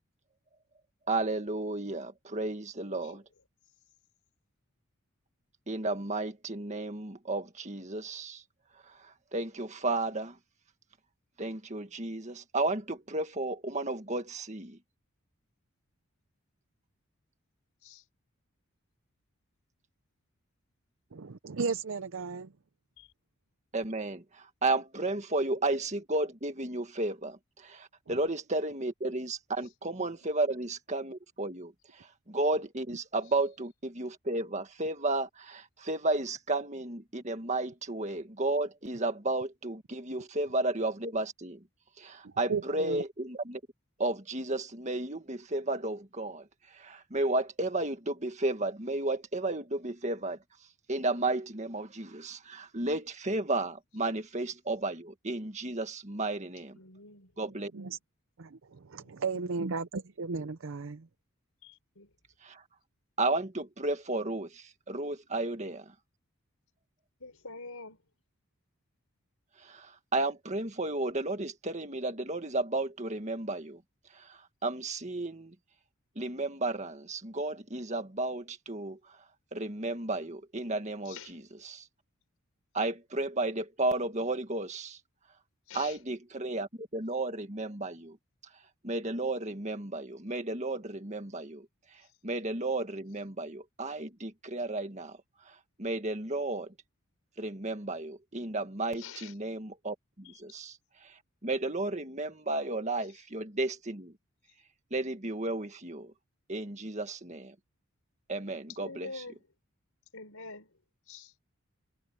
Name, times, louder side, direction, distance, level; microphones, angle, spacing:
voice 1, 1.1-3.2 5.7-8.4 8.9-10.4 11.4-14.8 23.7-41.6 42.0-43.6 44.0-50.4 50.9-56.8 57.4-57.7 62.4-62.6 63.2-65.9 69.6-73.8 74.1-75.5 76.2-79.0 79.5-81.9 82.7-85.0 85.7-88.2 88.8-91.7 92.2-95.2 95.5-96.7 97.4-104.2 104.9-106.1 106.5-107.5 108.3-109.1, right 2 dB, 30° right, 1.8 m, -33 dB
voice 2, 2.9-3.2 17.8-18.0 23.0-23.1 30.2-30.3 56.7-57.4 59.0-59.5 61.6-62.1 67.2-68.1 81.1-81.5 85.7-86.0 92.0-92.1 99.0-99.3 100.2-100.4 108.8-109.5 110.1-110.8 111.1-111.3, left 4 dB, 75° left, 5.2 m, -47 dB
voice 3, 21.1-22.5 28.1-28.2 42.2-43.0 57.7-58.0 58.4-61.1, right 4 dB, 65° right, 0.6 m, -35 dB
head